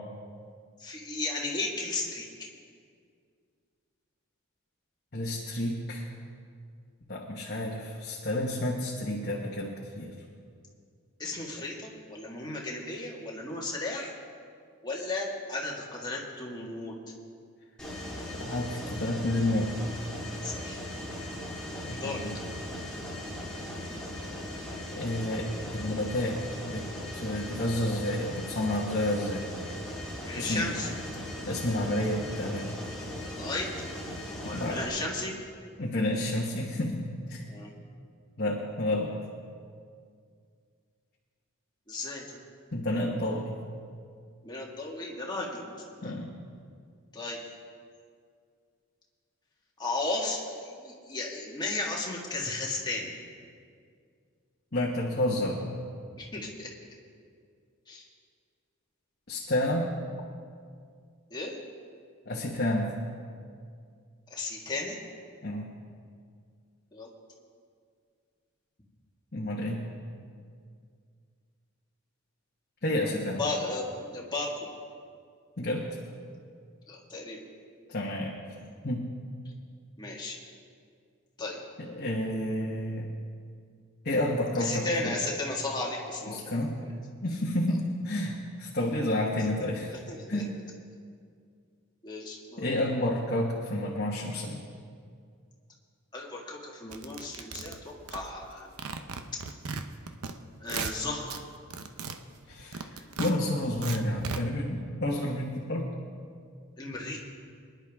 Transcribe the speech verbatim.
في يعني ايه كيل ستريك؟ الستريك. لا مش عارف، بس تقريبا سمعت ستريك ده قبل كده كتير. اسم الخريطة ولا مهمة جانبية ولا نوع سلاح ولا عدد القتالات بدون موت؟ عدد قطرات من الموت. صح. دورك. إيه النباتات بتتغذى ازاي؟ بتصنع غذاء ازاي؟ من اسم الشمس. اسم العملية بتاعتها. الأيض ولا البناء لا. الشمسي؟ البناء الشمسي. مم. لا غلط. ازاي طيب؟ البناء الضوئي. من الضوئي يا راجل. آه. طيب، عواصم، ما هي عاصمة كازاخستان؟ لا انت بتهزر. ستانا. ايه؟ أسيتانا. أسيتانا؟ مم. غلط. أمال إيه؟ هي با... أسيتانا. باكو. بجد. لا، تقريبا. تمام. ماشي. طيب، إيه إيه أكبر كوكب أسيتانا في أسيتانا صح عليك بس نطق السكان؟ بالطريقة دي. اه. طب ليه زعلتني طيب؟ ماشي، دورك. إيه أكبر كوكب في المجموعة الشمسية؟ أكبر كوكب في المجموعة الشمسية أتوقع آه، الزهرة. وأنا صغير صغير يعني تقريبا أصغر من الأرض. المريخ.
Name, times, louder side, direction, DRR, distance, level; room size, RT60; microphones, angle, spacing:
voice 1, 0.8-2.5 11.2-14.1 14.8-17.2 20.4-20.8 21.9-22.2 30.2-30.9 33.2-33.7 34.4-35.3 37.5-37.7 41.9-42.3 44.4-46.1 47.1-47.4 49.8-53.1 56.2-56.7 57.9-58.1 61.3-61.5 64.3-65.0 66.9-67.1 73.1-74.7 76.9-77.4 80.0-80.4 81.4-81.6 84.6-86.4 86.8-86.9 89.9-90.4 92.0-92.6 96.1-98.7 100.6-101.4 106.8-107.2, left 2 dB, 20° left, -3 dB, 1.8 m, -35 dB
voice 2, 5.1-6.1 7.1-10.2 18.3-19.8 21.8-22.3 24.9-26.4 26.7-29.5 30.3-30.7 31.5-32.8 34.4-34.8 35.8-37.4 38.4-39.1 42.7-43.6 46.0-46.3 54.7-55.7 59.3-59.9 62.2-63.0 65.4-65.7 69.3-69.8 72.8-73.4 75.6-75.9 77.9-78.4 78.8-79.0 81.9-83.1 84.0-85.1 86.3-86.8 87.2-89.9 90.3-90.5 92.6-94.6 102.5-105.9, left 1 dB, 45° left, -3 dB, 1.2 m, -30 dB
Mechanisms, 17.8-34.8, left 1 dB, 5° left, 2.3 m, -38 dB
sound 1, 96.9-98.5 98.8-100.3 100.6-101.4 101.7-104.4, right 5 dB, 85° right, 0.8 m, -37 dB
23.5 x 10.5 x 3.6 m, 2.2 s
head